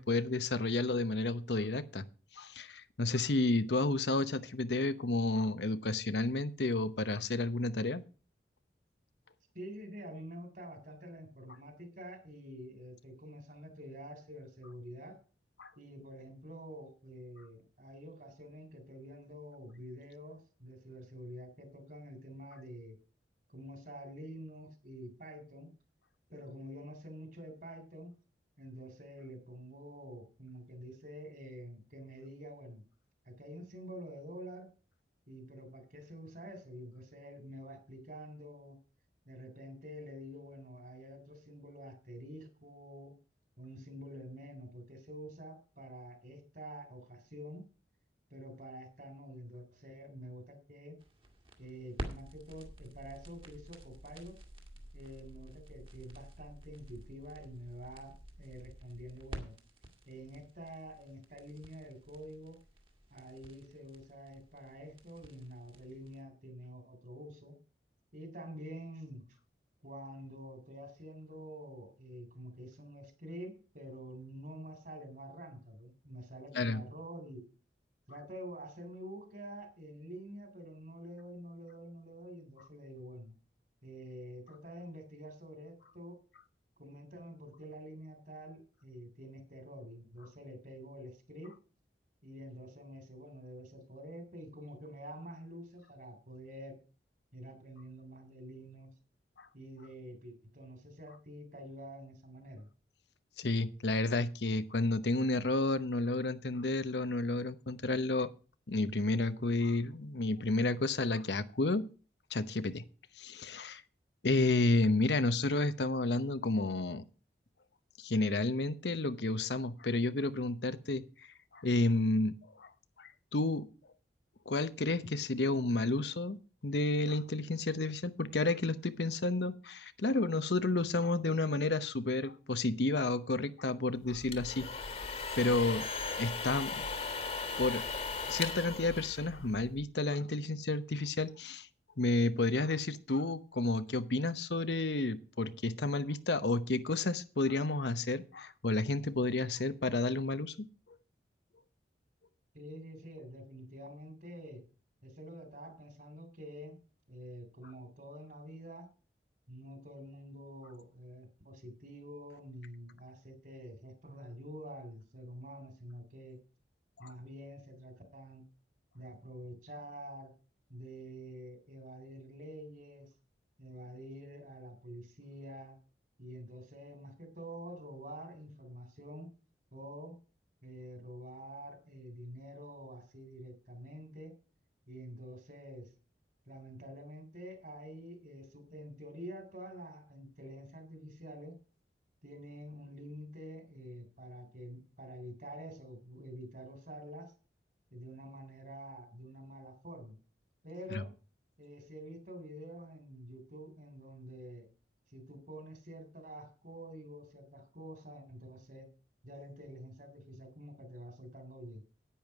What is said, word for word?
poder desarrollarlo de manera autodidacta. No sé si tú has usado ChatGPT como educacionalmente o para hacer alguna tarea. Sí, sí, sí, a mí me gusta bastante la informática y eh, estoy comenzando a estudiar ciberseguridad. Y por ejemplo, eh, hay ocasiones en que estoy viendo videos de ciberseguridad que tocan el tema de cómo usar Linux y Python, pero como yo no sé mucho de Python, entonces le pongo, como quien dice, eh, que me diga, bueno, aquí hay un símbolo de dólar, y pero ¿para qué se usa eso? Y entonces él me va explicando. De repente le digo, bueno, hay otro símbolo de asterisco o un símbolo de menos, porque se usa para esta ocasión, pero para esta no. Y entonces me gusta que, eh, que más que todo, eh, para eso utilizo Copilot. Eh, me gusta que, que es bastante intuitiva y me va eh, respondiendo, bueno, en esta, en esta línea del código, ahí se usa es para esto y en la otra línea tiene otro uso. Y también cuando estoy haciendo eh, como que hice un script, pero no me sale, no arranca, ¿ves? Me sale con Claro. error y trato de hacer mi búsqueda en línea, pero no le doy, no le doy, no le doy. Y entonces le digo, bueno, eh, trata de investigar sobre esto, coméntame por qué la línea tal eh, tiene este error. Y entonces le pego el script y entonces me dice, bueno, debe ser por esto, y como que me da más luces para poder ir aprendiendo más de Linux y de Python. No sé si a ti te ayuda en esa manera. Sí, la verdad es que cuando tengo un error, no logro entenderlo, no logro encontrarlo, mi primera, acudir, mi primera cosa a la que acudo, ChatGPT. Eh, mira, nosotros estamos hablando como generalmente lo que usamos, pero yo quiero preguntarte, em, ¿tú cuál crees que sería un mal uso de la inteligencia artificial? Porque ahora que lo estoy pensando, claro, nosotros lo usamos de una manera súper positiva o correcta, por decirlo así, pero está por cierta cantidad de personas mal vista la inteligencia artificial. ¿Me podrías decir tú como qué opinas sobre por qué está mal vista o qué cosas podríamos hacer o la gente podría hacer para darle un mal uso? Sí, sí, sí, definitivamente eso es lo que estaba pensando, que eh, como todo en la vida, no todo el mundo es positivo ni hace este gestos de ayuda al ser humano, sino que más bien se tratan de aprovechar, de evadir leyes, evadir a la policía y entonces más que todo robar información o eh, robar eh, dinero así directamente. Y entonces lamentablemente hay, eh, su- en teoría todas las inteligencias artificiales tienen un límite eh, para que, para evitar eso, evitar usarlas de una manera, de una mala forma. Pero Claro. eh, sí he visto videos en YouTube en donde si tú pones ciertos códigos, ciertas cosas, entonces ya la inteligencia artificial como que te va soltando, oye,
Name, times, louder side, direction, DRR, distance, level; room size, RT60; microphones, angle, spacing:
voice 1, 0.0-2.0 2.4-8.0 15.6-15.7 76.5-76.8 99.4-99.5 103.4-108.3 108.7-111.9 112.3-112.8 113.2-113.8 114.2-117.0 118.0-121.0 121.5-122.7 123.0-123.7 124.5-126.4 126.6-134.7 135.4-135.8 136.2-136.8 137.5-137.8 138.3-141.7 142.0-150.6 167.0-167.1 200.9-201.0, left 2 dB, 80° left, 12 dB, 0.9 m, -31 dB
voice 2, 9.5-15.2 15.8-23.0 23.5-25.7 26.3-28.1 28.6-32.8 33.3-34.7 35.3-38.8 39.3-43.1 43.6-47.7 48.3-51.0 51.6-54.4 54.9-59.6 60.1-62.6 63.1-67.6 68.1-69.2 69.8-77.5 78.1-83.4 83.8-86.2 86.8-91.6 92.2-96.8 97.3-98.9 99.5-102.7 152.5-154.6 155.0-156.8 157.1-158.9 159.5-166.4 167.0-168.5 168.9-170.3 170.7-173.1 173.6-175.8 176.2-179.3 179.7-180.2 180.6-184.3 184.9-185.9 186.5-191.6 192.2-197.3 197.9-200.2 200.6-201.1 201.6-204.7 205.1-208.9 209.2-211.8, equal, 50° right, 7 dB, 3.4 m, -48 dB
sound 1, 51.0-66.2, equal, 30° right, 1.9 m, -49 dB
sound 2, 134.1-139.8, left 4 dB, 35° left, 1.7 m, -38 dB
10.0 x 9.3 x 4.7 m, 0.36 s
head